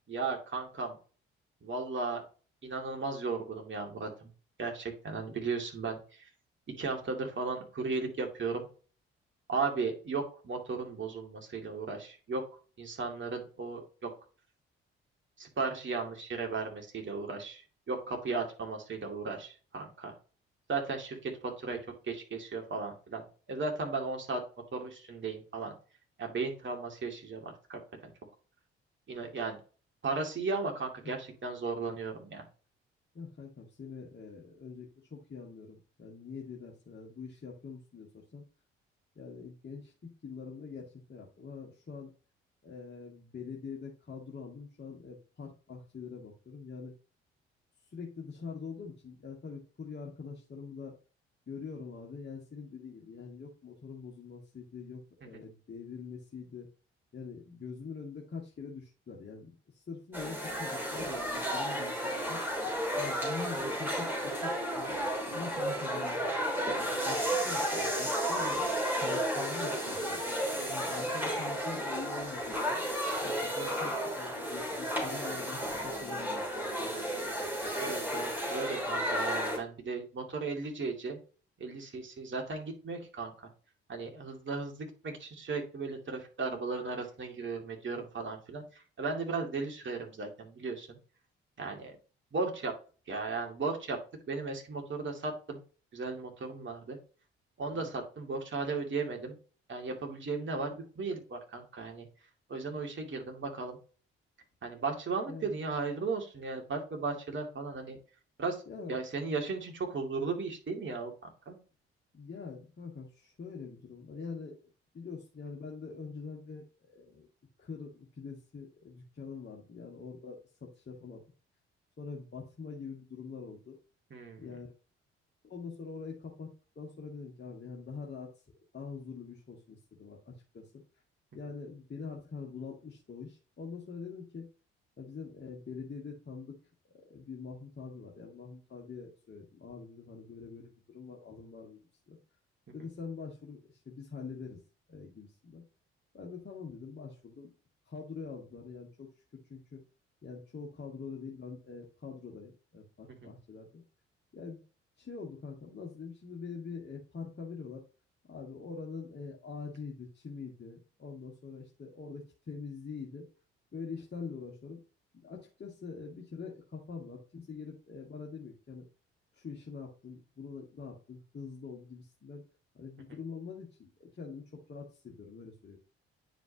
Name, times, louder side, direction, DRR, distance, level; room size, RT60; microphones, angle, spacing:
voice 1, 0.1-1.0 1.6-2.2 2.6-4.3 4.6-6.3 6.8-8.7 9.5-12.4 12.8-14.1 15.4-20.1 20.7-21.8 22.0-24.4 24.7-25.8 26.2-27.8 29.1-29.6 30.0-32.5 55.2-55.4 77.8-81.2 81.6-83.5 83.9-91.0 91.6-92.0 92.3-92.7 93.1-94.0 94.3-95.6 95.9-97.0 97.6-99.4 99.7-102.1 102.5-103.8 104.6-108.0 108.4-108.6 108.9-111.6 124.1-124.5 142.7-142.9 153.1-153.3, right 4 dB, 35° right, 2 dB, 2.5 m, -36 dB
voice 2, 21.4-21.8 31.9-32.2 33.1-38.4 39.1-42.1 42.6-46.9 47.9-51.0 51.5-56.7 57.1-62.4 62.9-66.2 66.8-68.7 69.0-70.3 70.7-72.8 73.2-78.0 97.6-97.9 105.3-105.5 108.7-109.0 112.1-117.3 117.6-121.2 122.0-123.8 124.4-124.7 125.4-126.5 126.7-128.4 128.7-130.7 131.3-134.5 135.0-136.6 136.9-141.8 142.1-142.2 142.7-144.6 144.9-145.6 146.1-147.5 147.9-149.1 149.5-149.8 150.2-153.8 154.3-154.6 155.0-157.9 158.3-163.2 163.7-164.8 165.2-168.8 169.3-172.4 172.7-175.8, left 5 dB, 30° left, -1 dB, 1.7 m, -44 dB
sound 1, 60.1-79.6, equal, 5° right, 3.4 m, -33 dB
9.4 x 5.1 x 2.9 m, 0.37 s
figure-of-eight pair, 45°, 32 cm